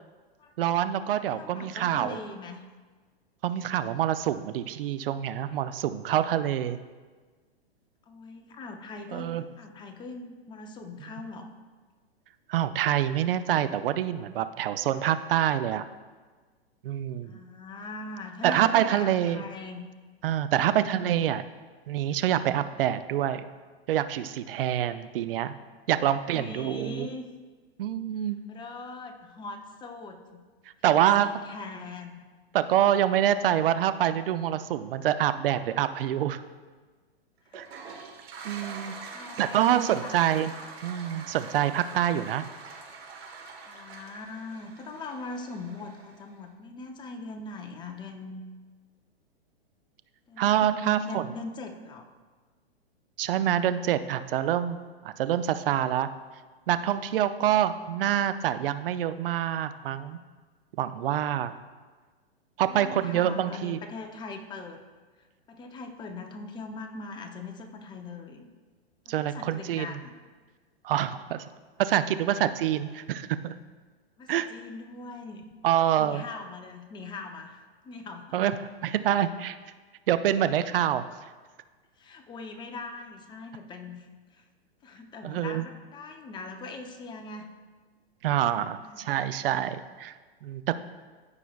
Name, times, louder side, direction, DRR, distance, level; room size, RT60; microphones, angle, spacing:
voice 1, 0.6-2.2 3.4-6.8 9.1-9.4 12.5-15.8 16.8-17.4 18.4-19.5 20.2-21.4 21.9-23.5 23.9-25.5 25.9-27.1 27.8-28.4 30.8-31.3 32.5-36.4 37.6-37.7 38.4-39.0 39.4-40.5 40.8-42.4 50.4-51.2 53.2-54.8 55.0-56.1 56.7-60.2 60.8-61.6 62.6-63.8 69.1-70.0 70.8-71.5 71.8-73.5 74.3-74.5 75.6-76.2 78.3-79.6 80.1-81.0 85.2-85.7 88.2-90.1 90.4-90.8, right 11 dB, 60° right, 12 dB, 0.5 m, -26 dB
voice 2, 1.3-2.6 8.1-11.5 17.2-19.9 20.6-20.9 26.3-27.3 28.2-30.4 30.8-32.2 37.5-37.8 39.1-40.2 43.7-48.4 50.3-52.1 62.7-64.8 65.2-68.5 69.1-70.1 74.2-75.5 76.0-78.4 82.0-84.1 84.3-84.4 84.8-87.5 88.7-89.2, left 3 dB, 15° left, 5 dB, 0.6 m, -41 dB
Toilet flush, 37.5-46.3, right 4 dB, 75° right, 1.4 m, -44 dB
14.5 x 4.9 x 2.3 m, 1.4 s
hypercardioid pair, 125°, 31 cm